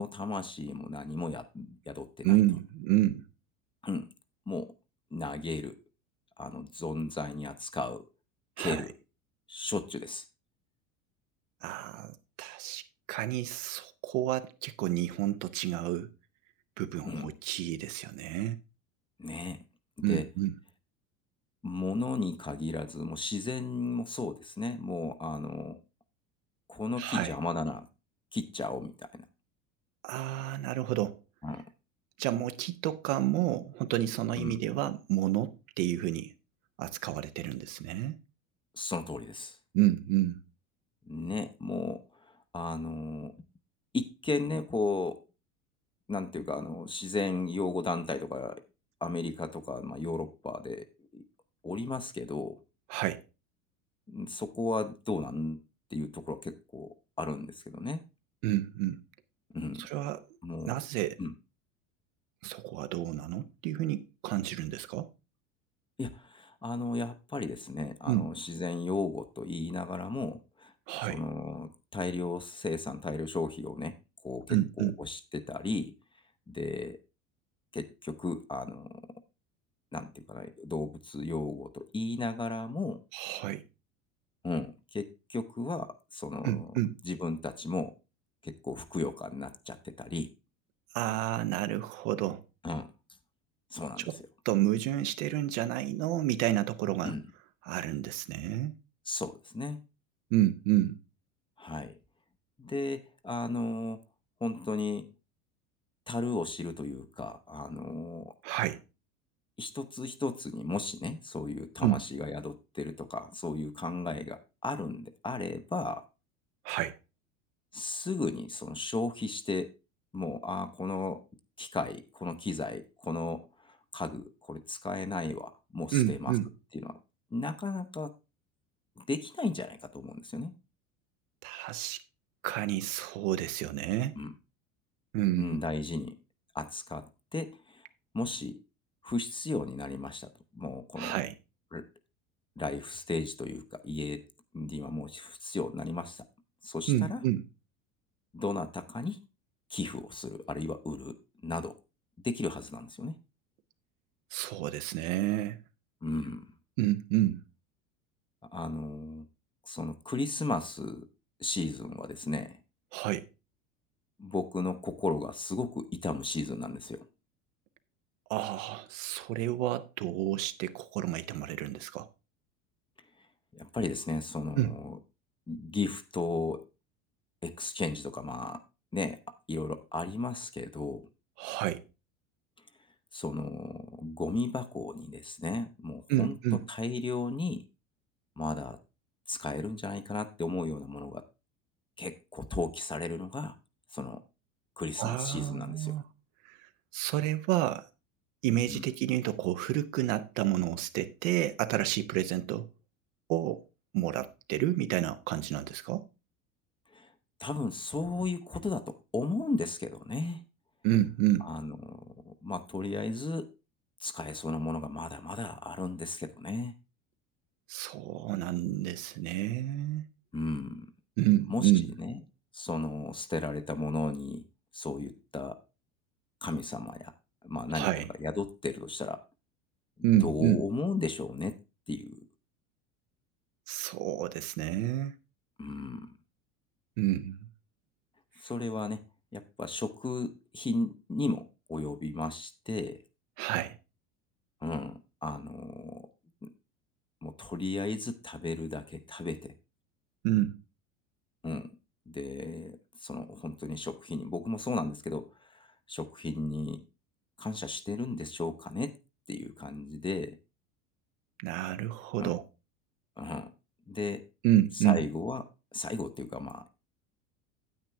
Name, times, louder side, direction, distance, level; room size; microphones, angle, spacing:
voice 1, 0.0-2.4 3.8-4.1 4.5-4.7 5.1-5.8 6.4-8.1 8.6-8.9 9.5-10.3 17.0-17.3 19.2-19.6 20.0-20.3 21.6-25.8 26.7-27.9 28.3-29.2 31.4-31.6 34.4-34.6 38.7-39.6 41.1-43.4 43.9-45.2 46.1-48.6 49.0-51.3 51.6-52.6 54.1-55.6 55.9-58.0 59.5-59.9 60.4-60.8 61.2-61.3 66.0-70.7 71.0-74.0 74.2-75.9 76.5-77.0 77.7-79.1 79.9-83.0 84.4-86.7 87.0-87.9 88.4-90.3 92.6-92.9 93.7-94.3 97.0-97.3 99.1-99.8 101.6-102.0 102.6-104.0 104.4-105.1 106.1-108.3 109.6-116.0 117.7-119.8 120.1-121.2 121.6-126.4 126.7-127.0 127.3-128.1 129.0-130.5 134.2-134.3 135.4-136.2 136.5-137.9 138.1-138.6 139.0-141.2 141.7-141.9 142.6-144.3 144.5-146.3 146.6-147.2 148.3-149.2 149.7-151.8 152.2-153.2 156.0-156.5 158.4-159.3 159.7-161.1 161.4-162.6 164.2-167.1 173.5-175.0 175.5-176.6 177.4-178.6 178.9-179.2 179.5-181.1 183.1-187.7 188.4-188.8 189.3-191.2 192.0-193.6 193.9-194.2 194.8-196.0 198.7-198.9 206.9-207.1 207.4-210.4 211.4-213.5 214.0-216.7 220.3-220.9 221.5-221.7 222.0-222.2 222.5-224.4 224.7-225.6 226.4-227.1 227.4-229.2 230.0-231.6 231.9-232.3 235.6-236.1 238.4-239.0 239.3-243.0 244.6-246.1 246.4-246.5 247.2-249.5 251.4-251.7 252.1-256.8 257.4-259.0 259.3-260.4 262.2-262.4 263.2-263.5 263.9-264.3 264.8-265.4 265.7-266.7, left 3 dB, 15° left, 0.7 m, -35 dB
voice 2, 2.2-3.2 8.6-8.8 11.6-12.8 13.1-16.1 16.8-18.6 20.0-20.5 27.0-27.3 30.0-31.2 32.2-36.3 36.8-38.2 39.7-40.3 52.9-53.2 58.4-59.0 59.8-60.2 60.7-61.2 62.4-65.1 68.1-68.3 70.9-71.2 74.5-74.9 83.1-83.6 86.4-86.9 90.9-92.4 94.0-94.1 94.4-97.1 97.6-98.8 100.3-101.0 108.4-108.8 111.8-112.0 116.6-116.9 125.9-126.5 131.4-132.0 132.4-134.2 135.1-135.6 141.0-141.3 146.9-147.4 154.3-155.6 156.8-157.4 162.9-163.3 168.3-172.1 174.6-174.7 181.4-181.8 186.1-186.6 195.0-196.0 196.5-196.6 196.9-197.9 198.4-202.7 203.3-203.6 203.9-206.0 210.8-211.5 217.7-220.1 221.2-221.9 227.7-228.1 230.0-230.6 233.7-235.1 237.0-237.5 243.4-243.8 250.2-250.6 261.4-262.4 264.4-265.0, right 14 dB, 65° right, 0.9 m, -29 dB
9.2 x 8.6 x 3.4 m
hypercardioid pair, 90°, 40 cm